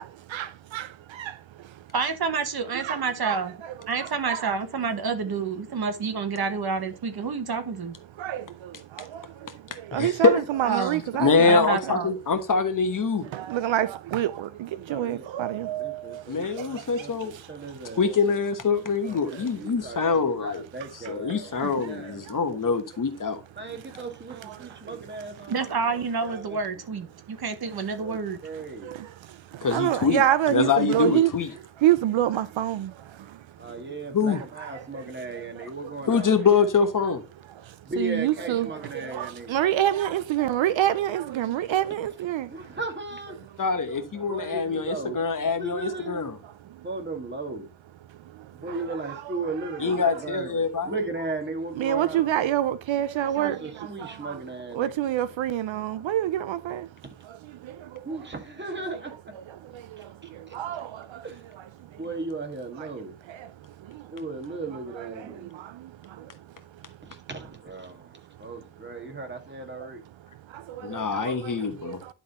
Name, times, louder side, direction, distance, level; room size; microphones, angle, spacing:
voice 1, 0.3-1.4 2.7-3.7 4.0-4.6 8.2-11.9 13.3-18.0 19.3-19.4 20.8-21.1 21.5-21.6 22.2-22.4 23.9-24.0 24.3-25.0 28.6-31.3 31.8-33.9 34.6-35.9 37.6-42.7 46.4-46.9 48.1-49.4 49.9-50.2 50.6-50.7 51.8-54.4 54.7-56.9 57.2-58.3 59.5-61.3 61.5-62.0 62.8-62.9 63.2-64.3 65.0-66.4 67.1-67.2 70.5-72.1, right 12 dB, 70° right, 0.6 m, -29 dB
voice 2, 1.9-3.5 3.9-8.0 10.6-11.0 11.4-12.1 21.6-21.7 25.5-28.4 69.8-69.9, right 5 dB, 50° right, 1.2 m, -28 dB
voice 3, 9.9-10.4 10.8-10.9 11.2-13.2 16.3-17.3 17.8-20.6 21.1-23.4 29.6-30.2 30.5-31.5 34.1-34.4 36.1-37.2 43.6-46.4 49.8-50.9 70.8-72.0, left 5 dB, 40° left, 1.2 m, -24 dB
voice 4, 14.9-15.2 15.5-18.1 19.0-22.2 23.6-26.6 27.6-27.7 28.0-29.0 33.6-36.4 37.8-39.5 42.5-43.4 44.3-45.2 45.6-46.2 46.8-47.7 48.5-52.5 53.4-54.9 58.0-59.1 61.2-61.4 62.0-63.1 64.1-65.5 67.3-70.0 70.9-71.6, right 3 dB, 20° right, 1.8 m, -36 dB
11.0 x 3.7 x 4.1 m
cardioid pair, 110°, 48 cm